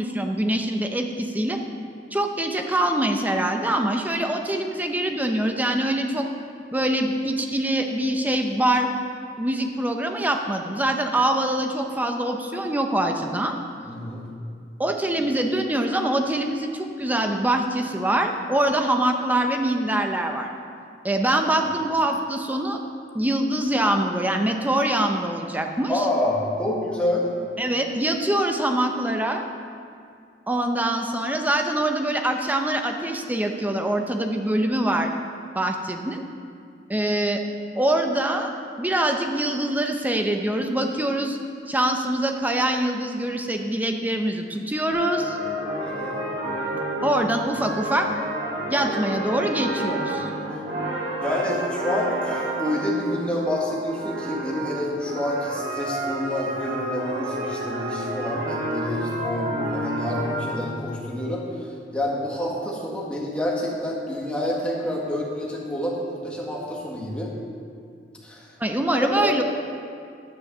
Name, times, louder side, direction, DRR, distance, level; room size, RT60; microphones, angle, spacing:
voice 1, 0.0-1.6 2.1-6.3 6.7-8.9 9.4-13.5 14.8-20.5 21.0-22.8 23.1-26.1 27.6-29.5 30.5-35.1 35.5-36.2 36.9-37.4 37.7-38.5 38.8-41.4 41.7-45.4 47.0-48.1 48.7-50.3 68.6-69.4, right 1 dB, 10° right, 4 dB, 0.7 m, -24 dB
voice 2, 13.9-14.2 25.9-27.3 45.8-46.2 50.4-50.6 51.2-61.6 61.9-67.3 68.2-68.5 68.9-69.4, left 1 dB, 5° left, -4 dB, 1.6 m, -28 dB
sound 1, 44.9-60.6, right 1 dB, 70° right, 2.1 m, -30 dB
9.8 x 6.3 x 6.8 m, 2.3 s
head